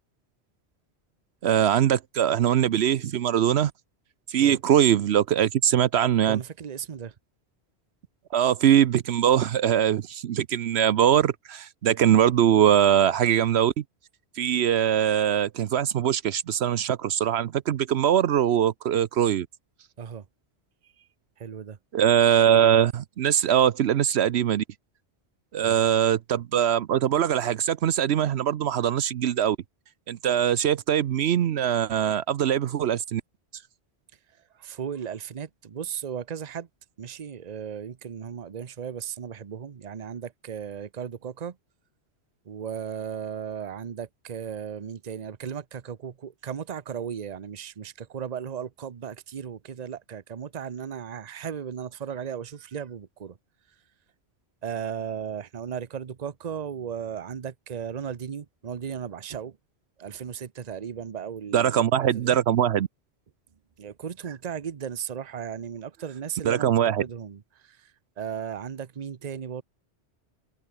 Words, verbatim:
آه عندك، احنا قلنا بيليه، في مارادونا، في اوكي. كرويف لو ك- اكيد سمعت عنه اه انا يعني. فاكر الاسم ده. اه في بيكن باور بيكن باور، ده كان برضو آه حاجه جامده قوي. في آه كان في واحد اسمه بوشكاش، بس انا مش فاكره الصراحه، انا فاكر بيكن باور وكرويف. اها. حلو ده. آه ناس اه في الناس القديمه دي. اه. آه طب آه طب اقول لك على حاجه، سيبك من الناس القديمه، احنا برضو ما حضرناش الجيل ده قوي. انت شايف طيب مين آه افضل لعيبه فوق الالفينات؟ فوق الألفينات، بص هو كذا حد. ماشي، آه يمكن هم قدام شوية بس أنا بحبهم. يعني عندك آه ريكاردو كاكا، وعندك آه مين تاني. أنا بكلمك ك- ك- كمتعة كروية، يعني مش مش ككورة بقى اللي هو ألقاب بقى كتير وكده، لا ك- كمتعة إن أنا حابب إن أنا أتفرج عليه أو أشوف لعبه بالكورة. آه احنا قلنا ريكاردو كاكا، وعندك آه رونالدينيو. رونالدينيو أنا بعشقه. ألفين وستة تقريبا بقى ده رقم واحد، والفترة ده دي. رقم واحد. كورته ممتعة جدا الصراحة، يعني من أكتر الناس ده اللي أنا رقم واحد. مفتقدهم. آه عندك مين تاني برضه؟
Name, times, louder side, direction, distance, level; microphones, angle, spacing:
voice 1, 1.4-3.7 4.3-6.4 8.3-13.8 14.4-19.5 21.9-24.6 25.5-29.6 30.1-33.2 61.5-62.9 66.4-67.0, right 10 dB, 75° right, 0.9 m, -22 dB
voice 2, 6.3-7.1 20.0-20.3 20.8-21.1 21.4-21.8 25.6-25.8 34.5-36.7 37.0-41.6 42.5-53.4 54.6-59.6 60.0-62.4 63.8-69.6, right 8 dB, 40° right, 0.9 m, -36 dB
omnidirectional pair, 1.1 m